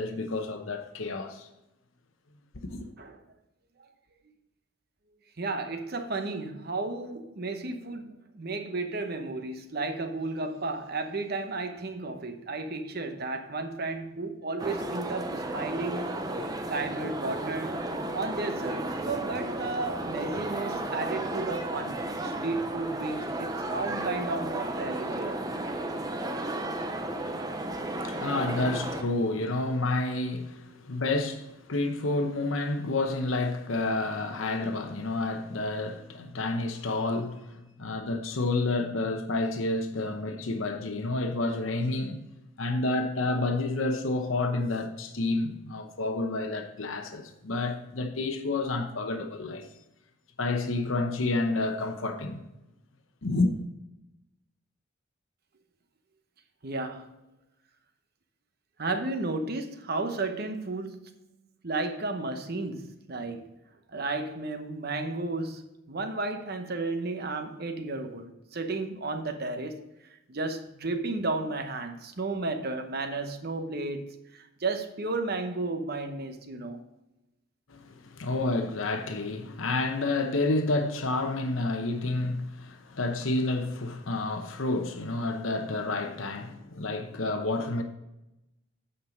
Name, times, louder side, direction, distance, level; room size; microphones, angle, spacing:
voice 1, 0.0-1.5 2.6-2.9 27.7-42.2 42.6-49.7 50.4-52.4 53.2-53.5 77.7-87.8, left 2 dB, 75° left, 0.9 m, -29 dB
voice 2, 5.4-16.1 16.7-17.8 18.1-25.4 56.6-57.1 58.8-61.1 61.6-63.5 63.9-69.8 70.3-74.1 74.3-76.8, right 3 dB, 50° right, 0.9 m, -33 dB
sound 1, 14.6-29.0, right 1 dB, 20° right, 0.6 m, -33 dB
8.6 x 5.6 x 5.1 m
head